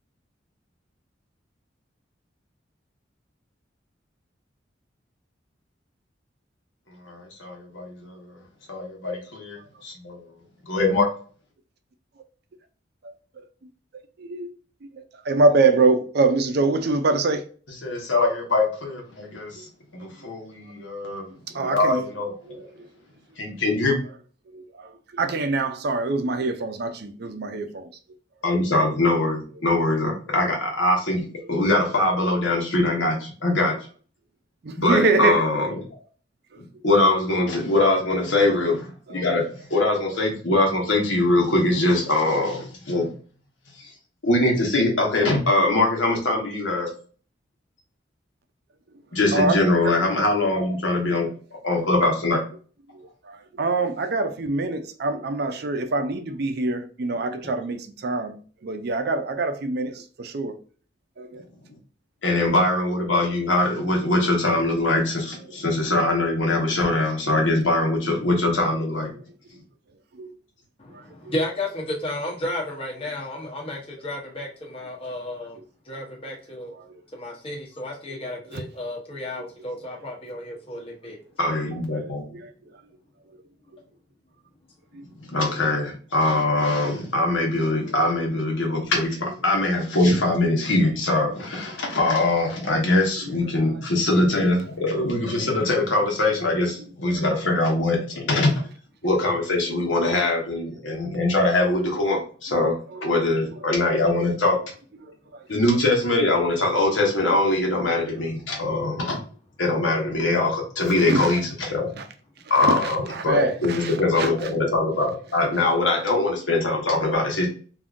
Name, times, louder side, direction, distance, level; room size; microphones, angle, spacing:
voice 1, 7.1-8.4 8.7-10.2 10.6-11.1 17.8-21.3 21.6-22.7 23.4-24.0 28.4-33.7 34.8-35.7 36.6-43.1 44.2-46.9 49.1-51.3 51.6-52.4 62.2-69.1 81.4-82.2 85.2-98.6 99.0-104.6 105.5-109.2 109.6-111.9 112.5-117.5, left 2 dB, 90° left, 1.2 m, -22 dB
voice 2, 13.0-13.4 14.2-14.5 14.9-17.4 19.6-19.7 21.5-22.1 22.5-22.6 24.5-27.9 31.5-31.6 34.6-35.4 36.5-36.6 39.7-39.8 49.3-50.0 52.9-60.6 61.2-61.4 62.3-62.6 66.7-66.8 70.1-70.3 70.9-71.3 76.7-77.0 78.1-78.6 84.9-85.0 102.9-103.2 105.3-105.6 111.1-111.4 112.0-112.1 112.6-114.3, right 3 dB, 55° right, 0.5 m, -25 dB
voice 3, 70.8-75.6 75.9-76.7 77.1-81.2, left 1 dB, 30° left, 0.9 m, -33 dB
3.6 x 2.6 x 2.5 m
head